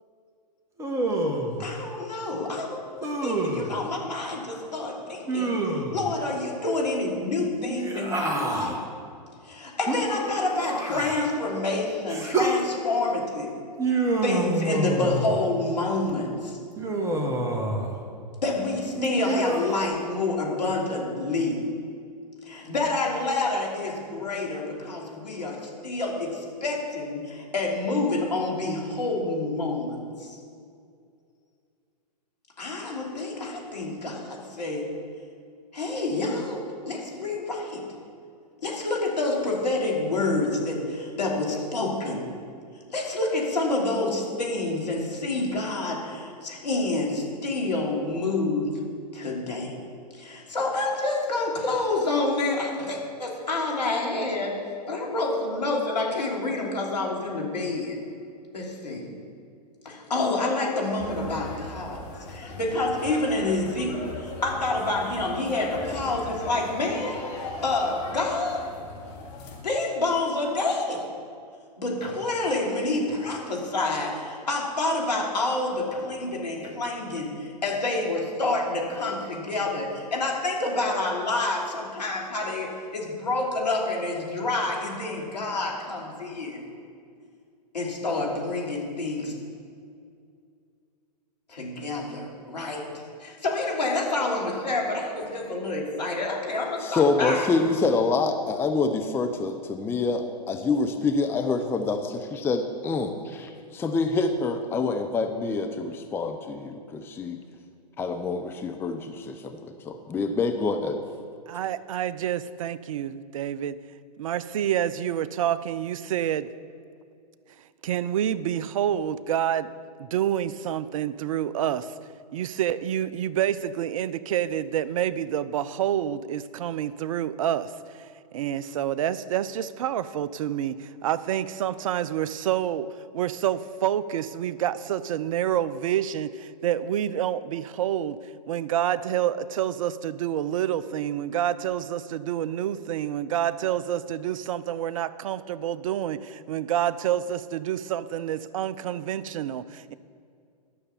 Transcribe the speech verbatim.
Oh. I don't know. I was thinking, you know, my mind just started thinking, Lord, are you doing any new things in my life? And then I thought about transformation and transformative yeah. things in the behold moments. Yeah. That we still have life more abundantly. That our ladder is greater because we are still expecting and moving on behold moments. I don't think, I think God said, hey, y'all, let's rewrite. Let's look at those prophetic words that, that were spoken. Let's look at some of those things and see God's hand still move today. So I'm just going to close on that. I think that's all I had. But I wrote some notes and I can't read them because I was in the bed. Let's see. Oh, I like the moment about pause. Because even in Ezekiel, I thought about him. He had to pause. It's like, man, uh, God, these bones are dead. But clearly, when he prophesied, I thought about all the clinging and clanging as they were starting to come together. And I think about our lives sometimes, how they, it's broken up and it's dry, and then God comes in and starts bringing things together, right? So anyway, that's all I'm going to share, but I was just a little excited. Okay, I'm going to stop. So, Marcia, you said a lot. I'm going to defer to, to Mia. As you were speaking, I heard from downstairs. She said, mm, something hit her. I want to invite Mia to respond to you because she had a moment where she heard you say something. So, Mia, babe, go ahead. I, I just thank you, David. Marcia, as you were talking, you said, can we behold God doing something through us? You said you you basically indicated that maybe the behold is coming through us. And so that's that's just powerful to me. I think sometimes we're so we're so focused, we've got such a narrow vision that we don't behold when God tell, tells us to do a little thing, when God tells us to do a new thing, when God tells us to do something we're not comfortable doing, when God tells us to do something that's unconventional.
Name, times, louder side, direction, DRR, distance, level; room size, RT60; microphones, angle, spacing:
Human voice, 0.8-1.6 3.0-3.7 5.3-6.0 7.6-8.8 9.9-11.4 12.1-12.6 13.8-15.3 16.8-18.0 19.0-19.8, right 2 dB, 15° right, 1.5 m, -27 dB
voice 1, 1.6-8.8 9.4-13.5 14.2-16.6 18.4-21.6 22.4-30.4 32.6-34.9 35.7-37.8 38.6-42.2 42.9-48.7 49.1-49.7 50.1-54.5 54.9-58.0 58.5-59.1 59.8-67.2 67.6-68.6 69.6-71.0 71.8-86.6 87.7-89.3 91.5-97.5, left 2 dB, 75° left, -1 dB, 3.0 m, -28 dB
sound 1, 61.0-69.6, left 2 dB, 40° left, 3.3 m, -39 dB
voice 2, 96.8-107.4 108.0-109.6 109.8-111.0, left 3 dB, 10° left, 6 dB, 0.6 m, -26 dB
voice 3, 111.5-113.8 114.2-116.5 117.8-119.7 120.0-121.9 122.3-132.9 133.1-138.2 138.5-149.9, right 11 dB, 50° right, 16 dB, 0.5 m, -28 dB
12.0 x 6.6 x 7.0 m, 2.3 s
figure-of-eight pair, 115°, 21 cm